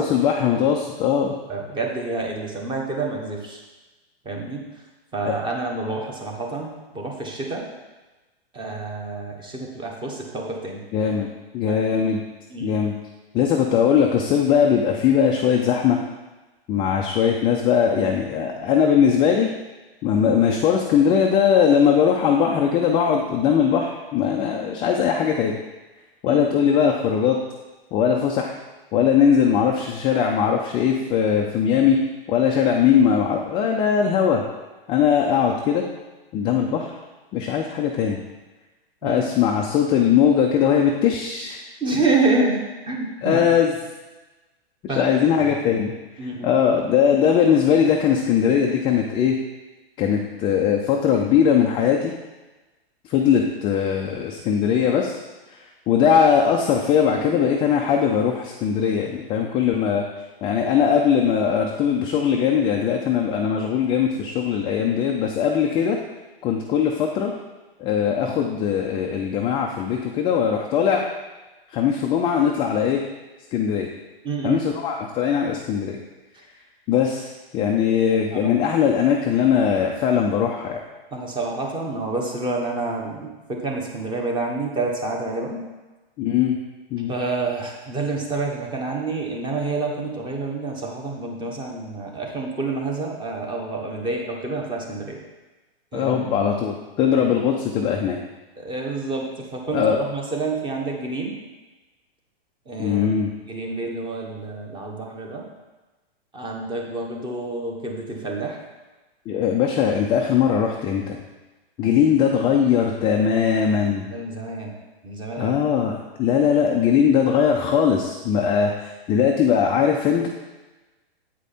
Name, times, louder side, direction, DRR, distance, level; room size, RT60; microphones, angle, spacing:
voice 1, 0.0-1.3 5.2-5.3 10.9-11.3 11.5-12.2 12.6-12.9 13.3-16.0 16.7-19.5 20.0-25.6 26.2-27.4 27.9-28.5 28.9-32.0 32.3-34.4 34.9-35.9 36.3-36.9 37.3-38.2 39.0-41.6 43.2-43.7 44.8-45.9 46.4-49.4 50.0-52.1 53.1-55.2 55.5-55.6 55.9-60.0 60.4-66.0 66.4-67.3 67.8-71.0 71.7-73.0 73.5-73.9 74.4-76.0 76.9-80.8 86.2-86.6 86.9-87.1 95.9-98.2 99.7-100.0 102.8-103.3 109.3-111.2 111.8-114.1 115.4-120.3, left 7 dB, 15° left, 0 dB, 0.4 m, -20 dB
voice 2, 1.5-3.6 4.2-4.6 5.1-7.7 8.5-10.8 11.7-11.8 12.5-12.8 26.3-26.6 39.0-39.3 41.8-43.6 44.9-45.5 46.2-46.5 74.2-74.6 78.3-78.5 81.1-85.7 87.1-95.2 95.9-96.6 97.2-97.3 98.6-101.4 102.7-103.1 103.4-105.4 106.3-108.6 111.8-112.0 114.1-114.7 115.0-115.6, right 3 dB, 15° right, 0 dB, 1.2 m, -28 dB
8.2 x 4.9 x 4.3 m, 1.2 s
hypercardioid pair, 130°, 30 cm